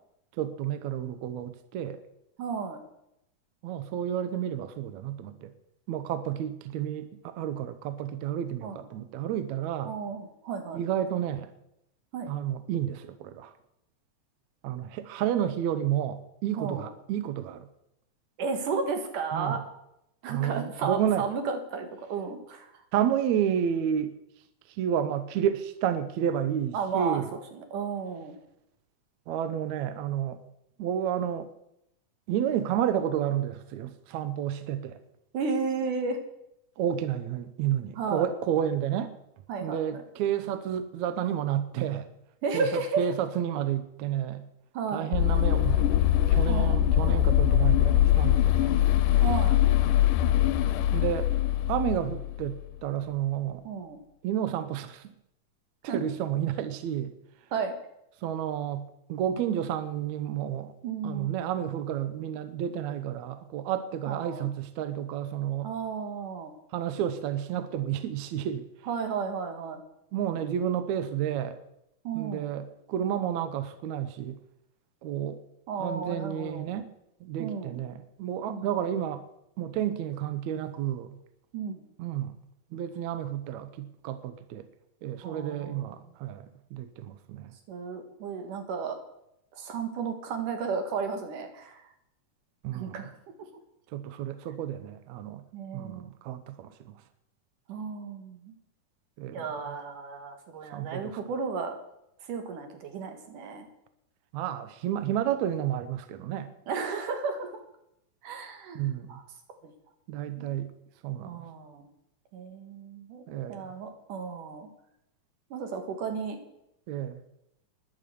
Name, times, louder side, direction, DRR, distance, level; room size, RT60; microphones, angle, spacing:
voice 1, 0.4-2.0 3.6-5.5 5.9-9.9 10.7-11.5 12.3-13.5 14.6-17.7 19.3-19.6 20.3-21.3 22.9-24.1 24.7-27.3 29.3-30.4 30.8-31.5 32.3-35.0 36.8-39.1 39.6-42.1 42.5-44.4 44.9-48.7 50.9-51.3 51.7-53.7 54.2-55.1 55.8-57.1 58.2-60.7 61.0-65.7 66.7-68.7 70.1-71.6 72.2-74.4 75.0-75.4 75.8-76.9 77.2-79.2 79.6-81.2 82.0-82.4 82.7-84.7 85.0-87.5 92.6-93.0 93.9-95.4 95.7-97.0 99.2-99.7 100.7-101.2 104.3-106.5 108.8-109.2 110.1-110.7 111.0-111.5 113.3-113.7 116.9-117.2, right 10 dB, 75° right, 11 dB, 2.1 m, -31 dB
voice 2, 2.4-2.8 8.6-8.8 9.9-10.8 12.1-12.3 16.5-16.8 18.4-19.6 20.2-22.7 26.7-27.2 27.6-28.4 35.3-36.2 38.0-38.3 39.5-40.0 42.4-43.0 44.7-45.1 46.5-46.8 49.2-49.6 53.6-54.0 55.9-56.0 57.5-57.7 60.8-61.4 64.1-64.5 65.6-66.5 68.9-69.8 72.0-72.5 75.7-76.7 77.4-77.8 78.5-78.7 81.5-81.8 85.2-85.9 87.7-89.0 89.5-91.8 92.7-93.1 95.5-96.1 97.7-98.6 99.3-101.7 102.2-103.7 106.7-107.5 108.2-108.8 109.1-109.2 109.6-109.7 110.4-110.5 111.2-111.9 112.3-114.7 115.5-116.4, right 5 dB, 90° right, 6 dB, 3.3 m, -33 dB
sound 1, 45.1-52.5, left 12 dB, 90° left, 2.2 m, -23 dB
12.0 x 11.0 x 6.9 m, 0.81 s
omnidirectional pair, 3.5 m